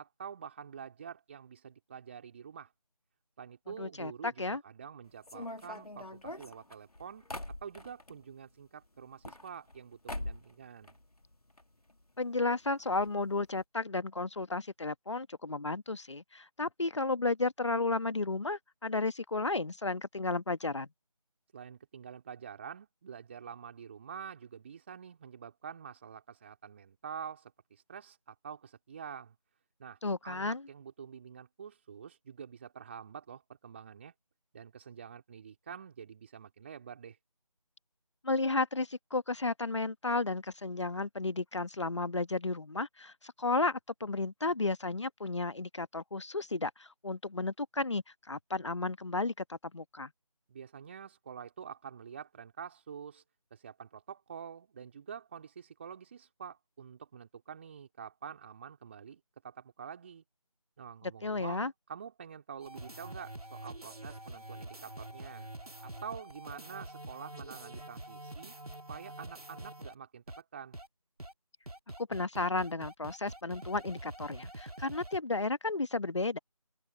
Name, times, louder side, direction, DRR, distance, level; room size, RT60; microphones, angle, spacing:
voice 1, 0.0-2.7 3.4-7.2 7.6-11.0 21.5-29.3 29.8-34.1 34.5-37.2 50.5-53.2 53.5-60.2 60.8-65.5 65.8-68.5 68.9-70.8, right 7 dB, 20° right, 3.4 m, -47 dB
voice 2, 3.8-4.6 12.2-20.9 30.0-30.6 38.2-50.1 61.2-61.7 72.1-76.4, left 3 dB, 50° left, 1.2 m, -33 dB
sound 1, 5.2-8.2 9.0-9.8 10.1-10.5 10.8-11.6 11.9-12.0 12.2-12.3 13.0-13.1 13.4-13.6, left 1 dB, 75° left, 2.3 m, -42 dB
sound 2, 62.6-69.9 70.3-70.4 70.7-70.9 71.2-71.3 71.6-75.2, right 1 dB, 75° right, 2.3 m, -46 dB
open air
figure-of-eight pair, 165°, 19 cm